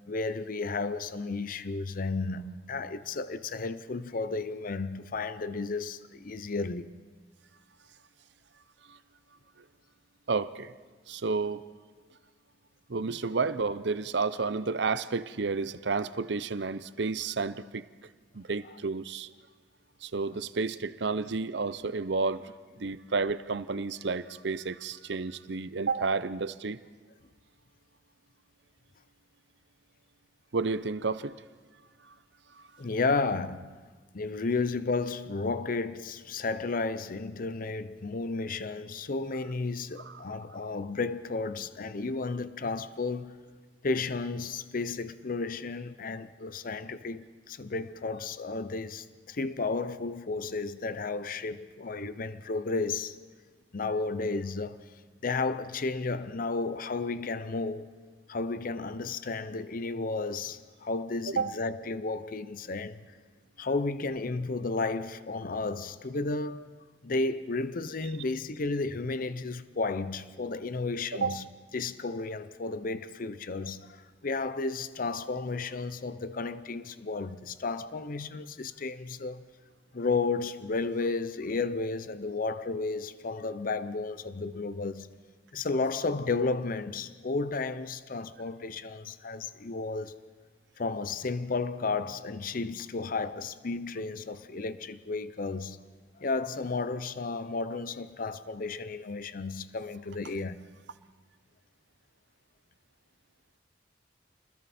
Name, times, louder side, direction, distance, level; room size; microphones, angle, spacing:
voice 1, 0.1-6.9 13.1-13.2 32.8-33.8 34.1-43.4 43.8-53.2 53.7-54.8 55.2-57.9 58.3-63.0 63.6-66.7 67.0-71.4 71.7-79.4 79.9-85.1 85.5-90.2 90.8-95.8 96.2-100.6, left 3 dB, 50° left, 0.7 m, -33 dB
voice 2, 10.3-10.7 11.1-11.6 12.9-17.9 18.3-19.3 20.0-22.5 22.8-26.8 30.5-31.4 32.1-32.2 32.6-32.7 40.0-40.2 61.3-61.5 71.2-71.4, right 4 dB, 65° right, 0.7 m, -31 dB
29.5 x 20.5 x 4.3 m
head